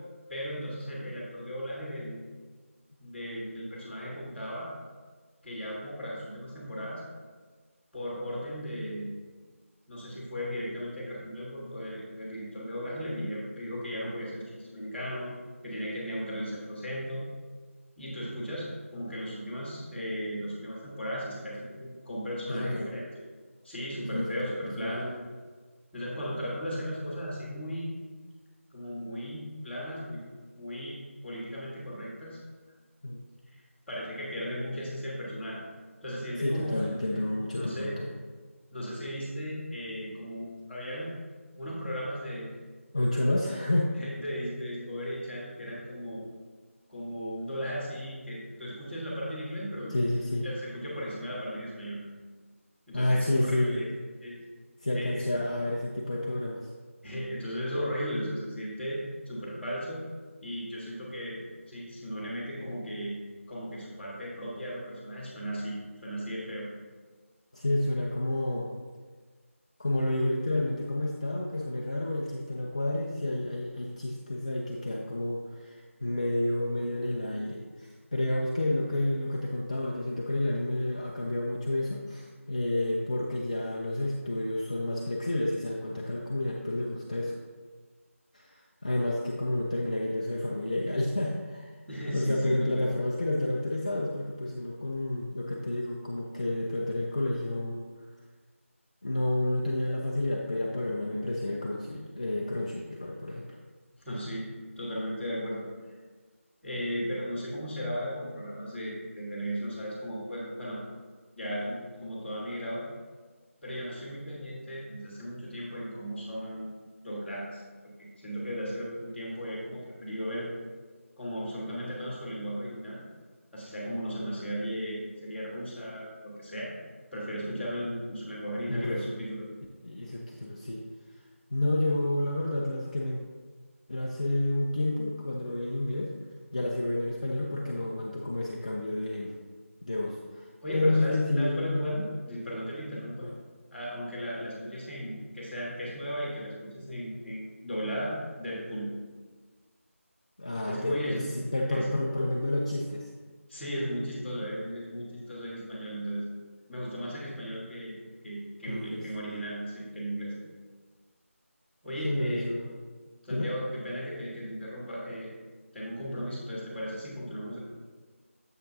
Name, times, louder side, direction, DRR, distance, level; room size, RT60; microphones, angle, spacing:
voice 1, 0.3-2.2 3.0-4.7 5.4-7.0 7.9-9.1 9.9-15.3 15.6-17.2 18.0-18.7 18.9-23.0 23.6-25.1 25.9-27.9 28.7-30.2 30.5-32.4 33.9-35.6 36.0-36.9 37.1-38.0 38.7-41.1 41.6-42.5 44.0-46.2 46.9-49.9 50.4-52.0 52.9-53.9 54.2-54.4 54.9-55.3 57.0-60.0 60.4-61.4 61.7-63.2 63.5-66.7 91.9-92.8 104.0-104.5 104.7-105.6 106.6-110.8 111.4-112.8 113.6-116.7 117.0-117.6 118.0-120.5 121.2-123.0 123.5-126.7 127.1-129.4 140.6-143.3 143.7-148.1 148.4-148.9 150.6-151.3 151.7-151.8 153.5-156.3 156.7-157.9 158.2-160.4 161.8-162.5 163.2-165.3 165.7-167.6, equal, ahead, -19 dB, 1.3 m, -36 dB
voice 2, 22.5-22.9 24.1-25.0 33.0-33.2 36.4-38.0 42.9-43.9 49.9-50.5 52.9-53.8 54.8-56.7 67.5-68.7 69.8-87.3 88.3-91.7 92.1-97.8 99.0-103.6 128.7-129.0 129.8-130.8 131.5-133.2 133.9-136.1 136.5-139.3 139.8-140.5 140.7-141.9 143.2-143.3 150.4-153.1 158.7-159.1 162.0-162.7 163.3-163.5, left 1 dB, 30° left, -2 dB, 0.5 m, -30 dB
7.3 x 7.3 x 2.7 m, 1.4 s
figure-of-eight pair, 170°, 8 cm